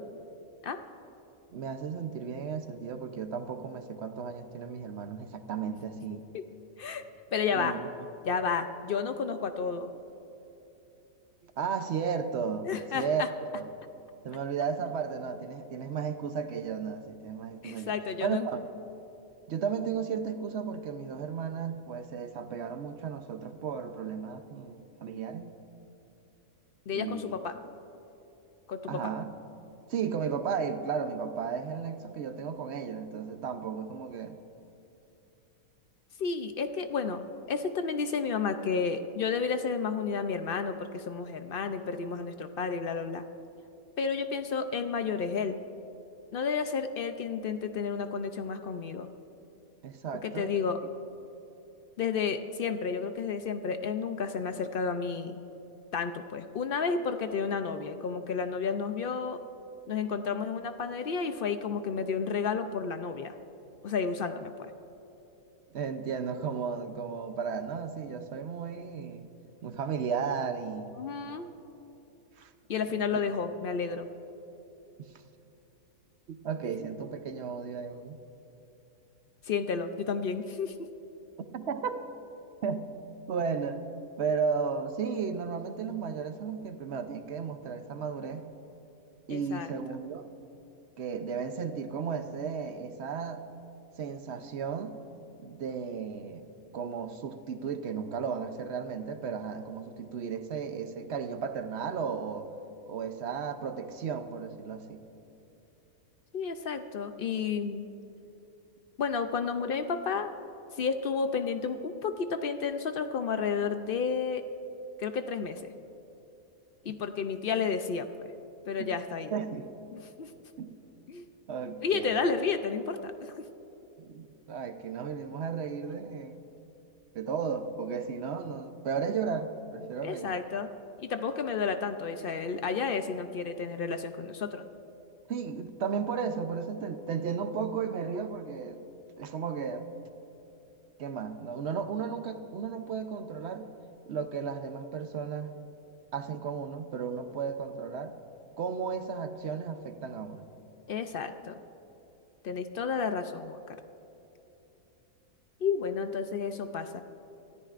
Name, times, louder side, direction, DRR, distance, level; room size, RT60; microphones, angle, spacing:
voice 1, 1.5-6.2 7.5-7.9 11.4-13.3 13.5-13.7 14.2-18.0 18.2-18.6 19.5-25.5 26.9-27.3 28.8-29.3 29.9-34.4 49.8-50.6 65.7-69.2 69.6-71.0 72.4-72.5 72.9-73.1 75.0-75.1 76.3-78.2 81.5-82.0 82.6-82.9 83.3-83.8 84.2-88.5 89.3-90.3 91.0-93.5 94.0-95.0 95.4-96.5 96.7-102.5 102.8-105.0 118.8-118.9 119.3-119.7 120.6-120.7 121.5-122.2 124.0-126.4 127.1-130.3 135.3-138.8 139.2-139.9 141.0-143.7 144.1-145.5 146.1-148.2 148.6-150.4, right 6 dB, 55° right, 9 dB, 0.9 m, -34 dB
voice 2, 6.1-6.4 6.8-7.0 7.3-7.8 8.2-9.9 12.6-13.3 17.6-18.5 26.9-27.5 28.7-29.0 36.2-43.2 44.0-45.6 46.3-49.1 50.2-50.8 52.0-55.4 55.9-59.4 59.9-63.4 63.8-64.7 71.0-71.5 72.7-74.1 76.6-76.9 79.4-80.9 89.3-89.7 106.3-107.9 109.0-110.3 110.7-114.4 115.0-115.7 116.8-118.3 118.7-119.3 119.9-120.3 121.1-121.2 121.8-123.4 130.0-130.7 131.0-134.6 150.9-151.5 152.4-153.8 155.6-157.0, left 5 dB, 60° left, 9 dB, 0.5 m, -31 dB
24.5 x 13.5 x 2.5 m, 3.0 s
omnidirectional pair, 1.5 m